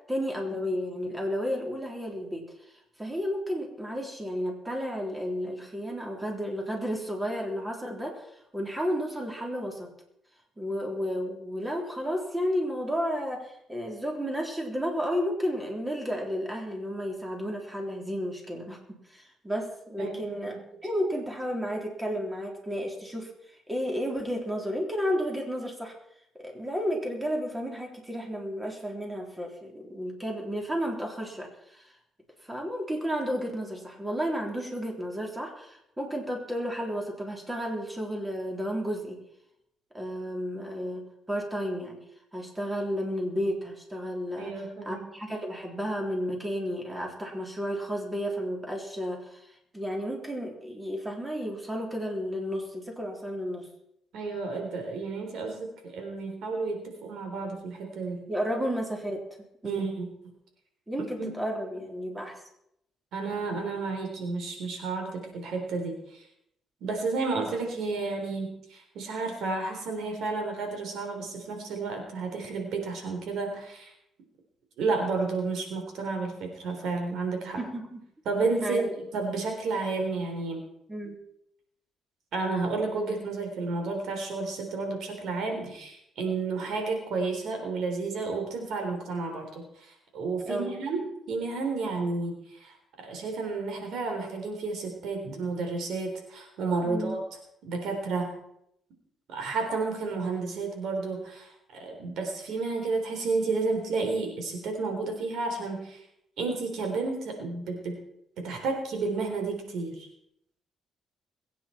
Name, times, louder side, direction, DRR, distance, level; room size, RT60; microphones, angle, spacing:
voice 1, 0.1-2.5 3.0-8.3 8.5-9.9 10.6-20.5 20.8-23.3 23.7-25.9 26.4-31.9 32.4-39.2 39.9-42.0 42.3-44.5 44.9-49.5 49.7-53.7 58.3-59.2 59.6-59.9 60.9-62.4 77.6-78.0 78.6-78.8 80.9-81.2 90.4-90.8 96.8-97.2, equal, 10° right, 1 dB, 3.7 m, -32 dB
voice 2, 20.0-20.6 44.4-45.0 54.1-58.3 59.6-60.1 61.1-61.3 63.1-66.3 66.8-73.9 74.8-77.6 78.3-80.6 82.3-97.2 97.6-98.4 99.3-106.0 106.4-108.0 108.4-110.1, right 3 dB, 75° right, 3 dB, 3.8 m, -31 dB
22.0 x 9.5 x 4.5 m, 0.76 s
cardioid pair, 90°, 0 cm